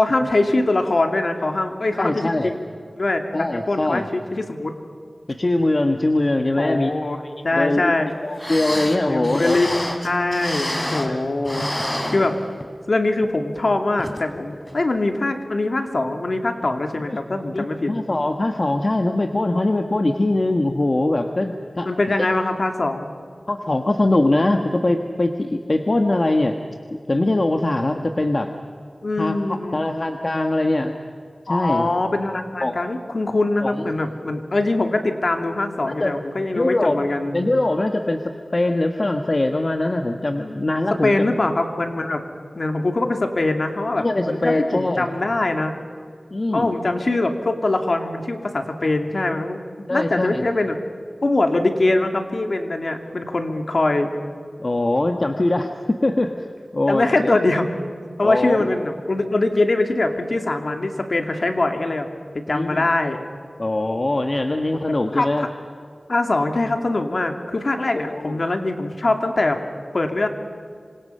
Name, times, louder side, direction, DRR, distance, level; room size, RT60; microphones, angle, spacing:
voice 1, 0.0-2.6 3.0-4.7 6.6-8.1 9.1-11.6 12.1-12.4 12.9-17.9 21.8-23.1 29.0-30.0 31.5-37.3 40.4-40.6 41.0-42.2 42.5-45.7 46.5-49.6 49.9-50.8 51.2-54.1 56.9-57.7 58.2-62.1 62.3-63.2 65.1-65.5 66.1-69.6 69.9-70.3, left 2 dB, 65° left, 5 dB, 2.5 m, -22 dB
voice 2, 1.9-2.5 3.3-4.0 5.3-6.9 7.5-7.9 8.2-9.8 12.2-12.3 17.1-17.2 17.5-21.9 23.5-26.6 27.1-28.5 29.2-30.9 31.4-31.9 32.6-32.8 33.6-33.9 35.9-36.1 36.5-37.0 37.3-38.2 38.5-41.4 43.9-45.1 46.3-46.7 49.9-50.4 54.6-56.3 56.7-57.3 58.2-58.6 62.5-62.8 63.6-65.4 67.9-68.4, left 2 dB, 50° left, 5 dB, 1.5 m, -22 dB
sound 1, 8.1-8.2 8.4-11.2 11.4-12.8 13.2-13.3 14.0-14.2 14.7-14.8, left 1 dB, 20° left, 3.2 m, -28 dB
27.5 x 25.5 x 5.6 m, 2.2 s
wide cardioid pair, 50°, 0 cm